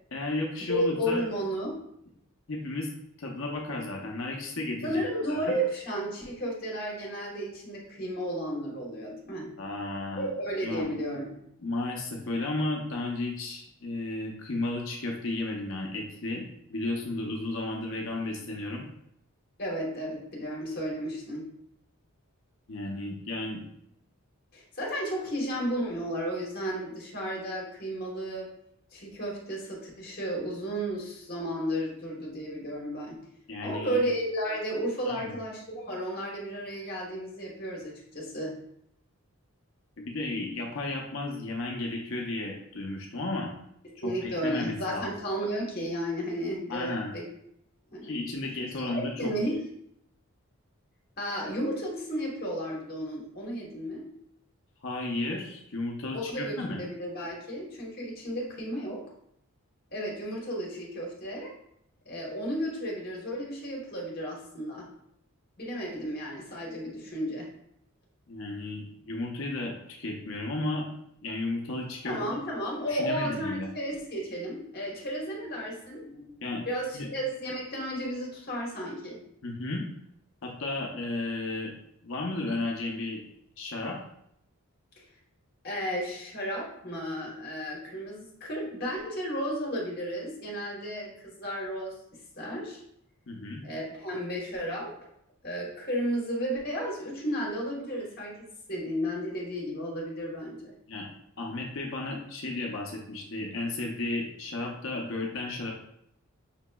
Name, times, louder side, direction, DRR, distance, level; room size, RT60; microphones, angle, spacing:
voice 1, 0.1-1.2 2.5-2.9 3.2-5.0 5.3-5.6 9.6-10.3 10.6-10.9 11.6-16.4 16.7-18.9 22.7-23.6 33.5-34.0 35.0-35.3 40.0-43.5 44.0-45.1 46.7-47.1 48.0-49.3 54.8-56.8 68.3-69.7 70.0-70.9 71.2-72.4 72.9-73.7 76.4-76.7 76.9-77.1 79.4-79.8 80.4-81.7 82.0-83.2 83.6-84.0 93.3-93.6 100.9-101.1 101.4-105.7, left 2 dB, 60° left, 0 dB, 0.7 m, -33 dB
voice 2, 0.7-1.8 4.8-9.5 10.2-11.3 19.6-21.5 24.5-28.5 28.9-33.2 33.6-38.6 44.0-47.2 47.9-48.1 48.8-49.6 51.2-54.0 56.1-59.0 59.9-61.5 62.0-64.9 65.6-67.5 72.0-76.4 76.6-79.2 85.6-92.8 93.6-94.9 95.4-100.7, equal, 45° left, -2 dB, 1.1 m, -33 dB
5.9 x 2.9 x 2.3 m, 0.74 s
head